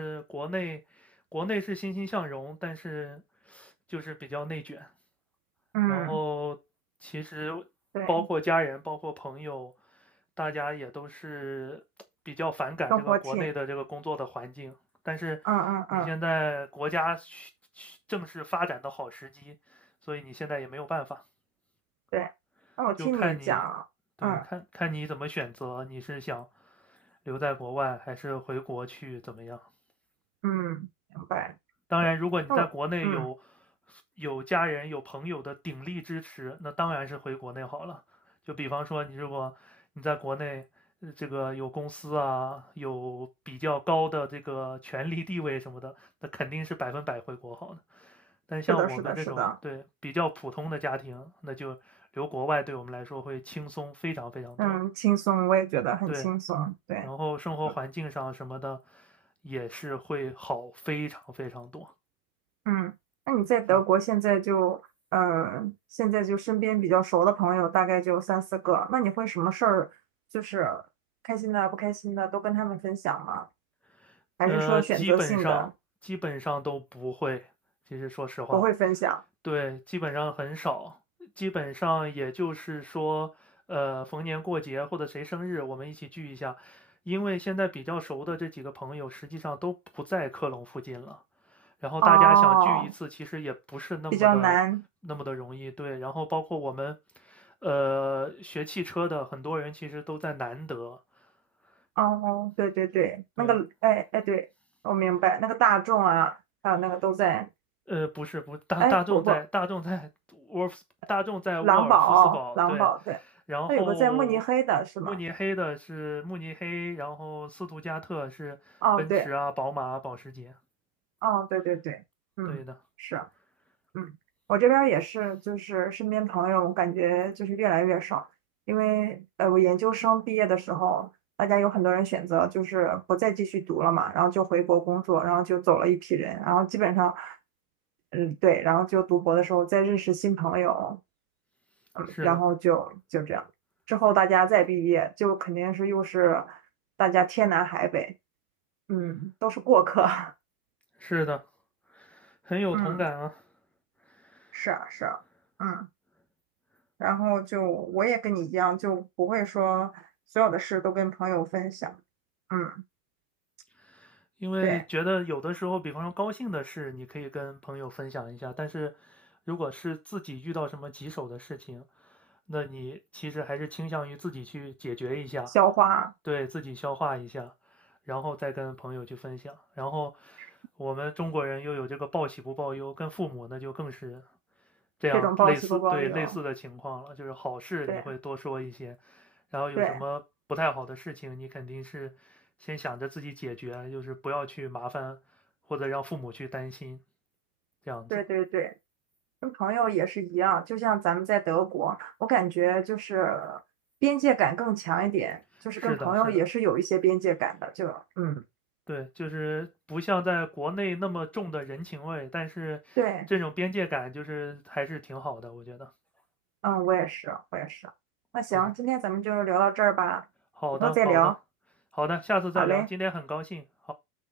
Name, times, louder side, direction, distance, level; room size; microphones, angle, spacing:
voice 1, 0.0-3.2 3.5-4.9 5.9-6.6 7.0-7.6 8.1-9.7 10.4-11.8 12.2-14.7 15.0-15.4 15.9-17.5 17.8-19.5 20.1-21.2 23.0-23.6 24.2-26.5 27.3-29.7 31.9-33.3 34.2-38.0 38.5-40.6 41.0-48.2 48.5-54.8 56.1-56.3 57.0-59.1 59.4-61.9 63.7-63.8 74.0-74.1 74.4-75.7 76.0-77.5 77.9-78.6 79.4-91.2 91.6-94.6 95.0-96.9 97.2-101.0 103.4-103.6 107.9-110.8 111.1-112.9 113.5-114.4 115.0-120.5 122.4-122.8 142.1-142.4 151.0-151.4 151.9-153.4 154.3-154.5 163.9-164.1 164.4-171.8 172.5-175.5 176.3-177.5 178.1-184.2 185.0-189.2 189.5-190.2 190.5-192.3 192.6-195.2 195.7-197.0 197.9-198.2 205.8-206.4 208.9-213.0 213.3-215.9 218.5-218.6 220.6-221.3 221.9-223.9, equal, 5° left, 1.1 m, -33 dB
voice 2, 5.7-6.2 7.9-8.1 12.9-13.5 15.4-16.1 22.1-22.3 22.8-23.8 24.2-24.4 30.4-30.9 31.1-31.5 32.5-32.7 33.0-33.3 48.7-49.6 54.6-57.1 62.7-62.9 63.3-64.8 65.1-69.9 70.3-70.8 71.3-73.4 74.4-75.7 78.5-79.2 92.0-92.9 94.1-94.8 102.0-104.4 104.8-106.4 106.6-107.5 108.8-109.4 111.6-113.2 113.7-115.2 118.8-119.3 121.2-122.0 122.4-122.6 123.0-123.3 123.9-124.1 124.5-128.3 128.7-131.1 131.4-137.4 138.1-141.0 141.9-143.4 143.9-146.6 147.0-148.1 148.9-150.3 152.7-153.0 154.5-155.2 155.6-155.9 157.0-159.9 160.3-161.9 162.5-162.7 164.6-164.8 175.5-176.1 185.2-186.3 187.9-188.0 189.8-190.0 198.1-198.7 199.4-203.6 204.0-205.4 205.6-208.4 213.0-213.3 216.6-217.8 218.3-220.2 220.8-221.3 222.6-222.9, right 11 dB, 60° right, 1.2 m, -25 dB
6.4 x 6.2 x 3.9 m
supercardioid pair, 145°, 47 cm